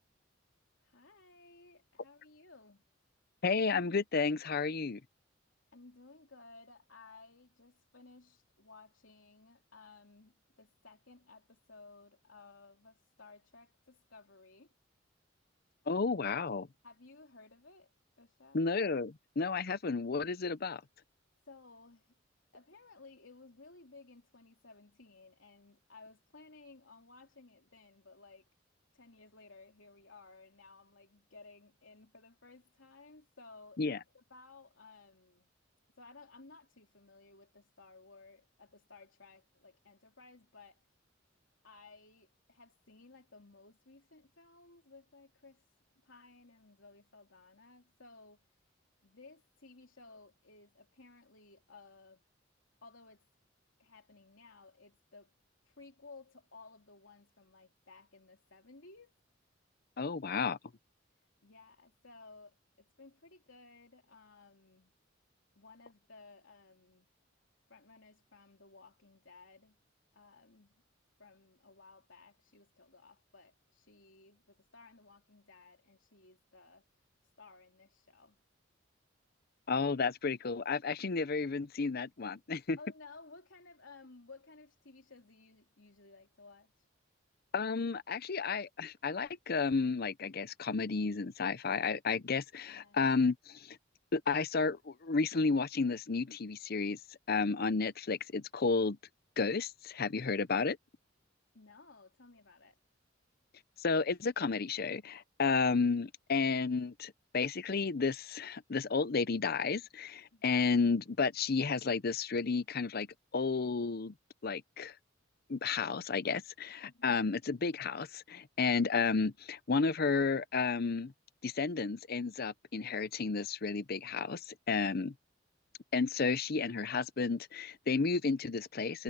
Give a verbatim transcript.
Hi, how are you? Hey, I'm good, thanks. How are you? I'm doing good. I just finished watching um, the second episode of Star Trek Discovery. Oh, wow. Have you heard of it, the show? No, no, I haven't. What is it about? So, apparently, it was really big in twenty seventeen, and I was planning on watching it then, but like ten years later, here we are, and now I'm like getting in for the first time. So, Yeah. it's about um so I don't I'm not too familiar with the Star Wars at the Star Trek like Enterprise, but I have seen like the most recent films with like Chris Pine and Zoe Saldana. So, this T V show is apparently a although it's happening now, it's the prequel to all of the ones from like back in the seventies. Oh, wow. Yeah, so it's been pretty good. Um, one of the um, frontrunners from The Walking Dead um, from a while back, she was killed off, but she was a star in The Walking Dead, and she's the star in this show. Oh, that's pretty cool. I've actually never even seen that one. Oh no, what kind of um what kind of T V shows do you usually like to watch? Um, actually, I I like um like I guess comedies and sci-fi. I I guess Yeah. um I start recently watching this new T V series um on Netflix. It's called Ghosts. Have you heard about it? No, tell me about it. So it's a comedy show. Um, and basically this this old lady dies and but she has like this really kind of like old like house, I guess. Mm-hmm. Um, it's a big house, and um, one of her um descendants ends up inheriting this really big house. Um, and so she and her husband they move into this place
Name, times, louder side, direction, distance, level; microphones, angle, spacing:
voice 1, 0.8-2.8 5.7-14.7 16.8-17.9 18.2-18.7 21.4-22.1 22.5-28.5 28.9-35.5 36.0-40.8 41.6-48.4 49.0-52.2 52.8-53.3 53.8-55.3 55.6-59.1 61.4-64.9 65.5-67.1 67.7-69.8 70.1-70.7 71.2-76.8 77.2-78.4 82.8-86.9 92.7-93.0 101.5-102.8 110.3-110.4 116.8-117.2, left 3 dB, 90° left, 3.0 m, -57 dB
voice 2, 3.4-5.0 15.9-16.7 18.5-20.8 33.8-34.0 60.0-60.6 79.7-82.8 87.5-93.8 94.1-97.0 97.3-99.0 99.4-100.8 103.8-113.1 113.3-114.1 114.4-115.0 115.5-121.1 121.4-125.1 125.9-129.0, left 4 dB, 55° left, 0.7 m, -32 dB
head